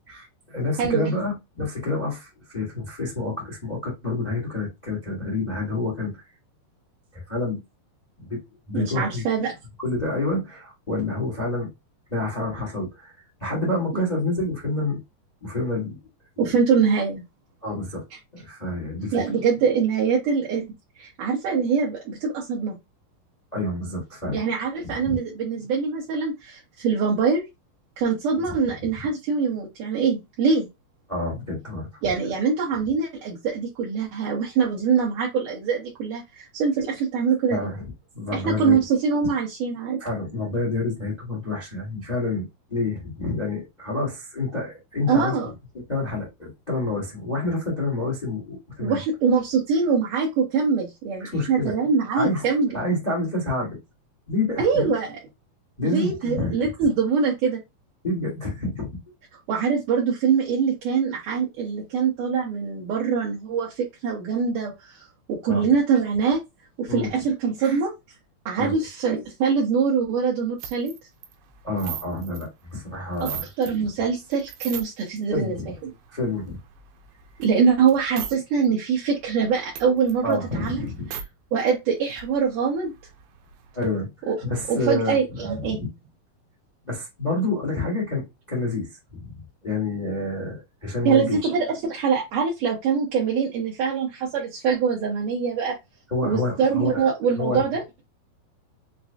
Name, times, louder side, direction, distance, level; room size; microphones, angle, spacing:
voice 1, 0.1-6.2 7.1-7.6 8.2-8.4 8.7-9.2 9.8-11.7 12.1-13.1 13.4-15.0 15.4-16.0 17.6-18.0 18.3-19.2 23.5-24.4 24.8-25.2 28.3-28.4 31.1-31.9 37.5-37.8 38.1-38.8 40.0-45.4 45.7-49.0 51.2-51.8 52.1-52.5 52.7-53.8 54.3-54.9 55.8-56.5 58.0-59.0 65.5-65.6 66.9-67.1 67.6-67.8 68.6-68.8 71.6-73.4 75.3-75.7 76.1-76.6 80.2-81.1 83.7-84.1 84.5-85.2 85.5-85.9 86.9-91.4 96.1-97.1 97.4-97.6, left 2 dB, 45° left, 0.5 m, -28 dB
voice 2, 0.8-1.2 8.7-9.5 16.4-17.2 18.1-18.2 19.1-20.7 21.0-22.7 24.3-27.4 28.0-30.7 32.0-37.7 38.3-40.0 45.1-45.5 48.8-52.8 54.6-55.1 55.8-57.6 59.5-66.4 66.8-67.9 68.5-70.9 73.2-73.3 73.6-75.5 75.8-75.9 77.4-80.9 81.5-82.9 84.3-84.4 84.7-85.8 91.1-95.8 96.2-97.8, right 6 dB, 70° right, 2.5 m, -23 dB
sound 1, 70.6-73.8 74.1-75.2 75.6-78.4 78.6-78.7 79.0-81.3 81.7-81.8 82.0-84.0, right 9 dB, 90° right, 2.5 m, -40 dB
6.1 x 2.2 x 2.7 m
omnidirectional pair, 4.2 m